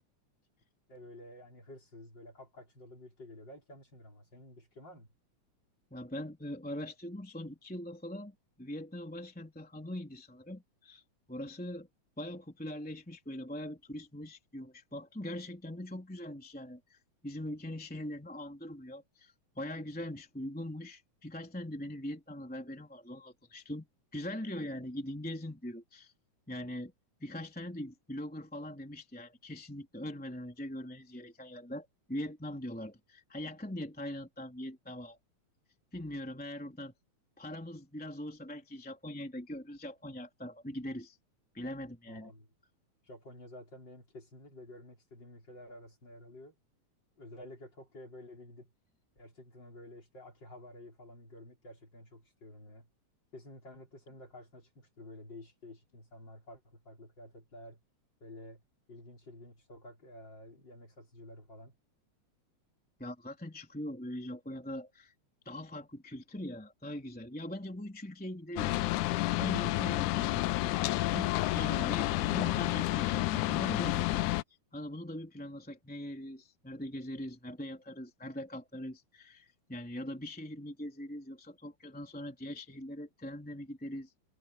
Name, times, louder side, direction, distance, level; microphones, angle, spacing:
voice 1, 0.9-5.1 42.1-42.5 43.0-46.6 47.2-48.7 49.2-52.9 53.3-57.8 58.2-58.6 58.9-61.7, left 1 dB, 35° left, 5.6 m, -51 dB
voice 2, 5.9-11.0 11.3-11.9 12.2-23.9 24.1-26.1 26.5-26.9 27.2-35.2 35.9-36.9 37.4-41.2 41.5-42.3 63.0-65.1 65.4-68.9 69.4-74.3 74.7-84.1, left 1 dB, 5° left, 3.0 m, -42 dB
sound 1, 68.6-74.4, left 18 dB, 90° left, 2.1 m, -30 dB
omnidirectional pair, 3.4 m